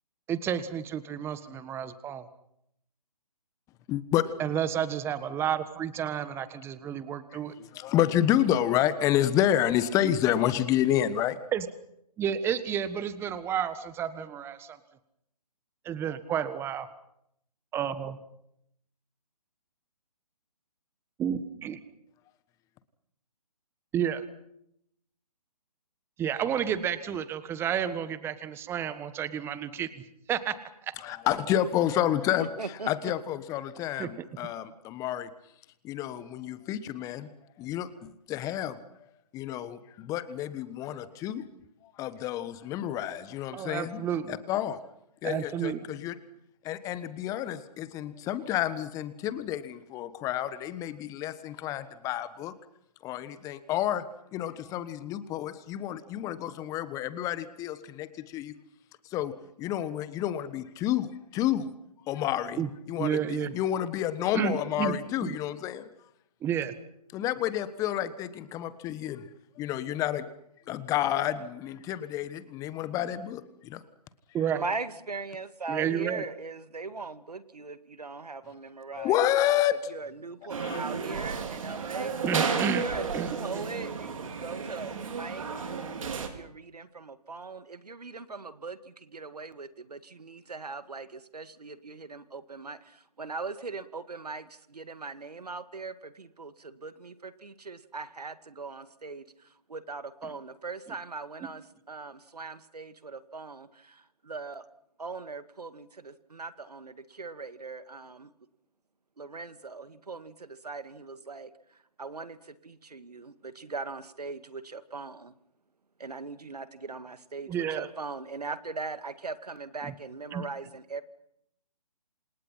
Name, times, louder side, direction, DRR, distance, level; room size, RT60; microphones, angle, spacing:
voice 1, 0.3-2.3 4.4-7.5 11.5-11.7 12.2-14.8 15.8-16.9 17.7-18.2 21.2-21.8 23.9-24.2 26.2-30.0 30.3-30.5 34.0-34.1 43.5-44.3 45.2-45.8 62.6-62.7 63.0-63.6 64.3-65.4 66.4-66.7 74.3-74.6 75.7-76.2 82.2-82.8 83.1-83.3 117.5-117.9 119.8-119.9 120.3-120.4, right 9 dB, 10° right, 13 dB, 1.4 m, -31 dB
voice 2, 3.9-4.2 7.6-11.4 31.0-32.5 32.9-35.3 35.8-37.3 37.6-38.8 39.3-41.4 42.0-44.0 44.3-44.8 45.2-46.1 46.6-52.5 53.0-54.0 54.3-58.5 59.1-59.3 59.6-61.7 62.1-62.6 62.9-65.9 67.1-69.3 69.6-70.2 70.7-73.8 78.9-79.8 80.6-80.8, left 11 dB, 15° left, 14 dB, 1.3 m, -29 dB
voice 3, 32.4-33.1 74.5-79.6 79.9-82.1 82.6-104.6 105.0-108.3 109.2-115.3 116.0-121.0, right 4 dB, 75° right, 12 dB, 2.2 m, -40 dB
sound 1, 80.5-86.3, right 5 dB, 55° right, 4.9 m, -33 dB
28.0 x 27.5 x 5.8 m, 0.75 s
figure-of-eight pair, 140°, 20 cm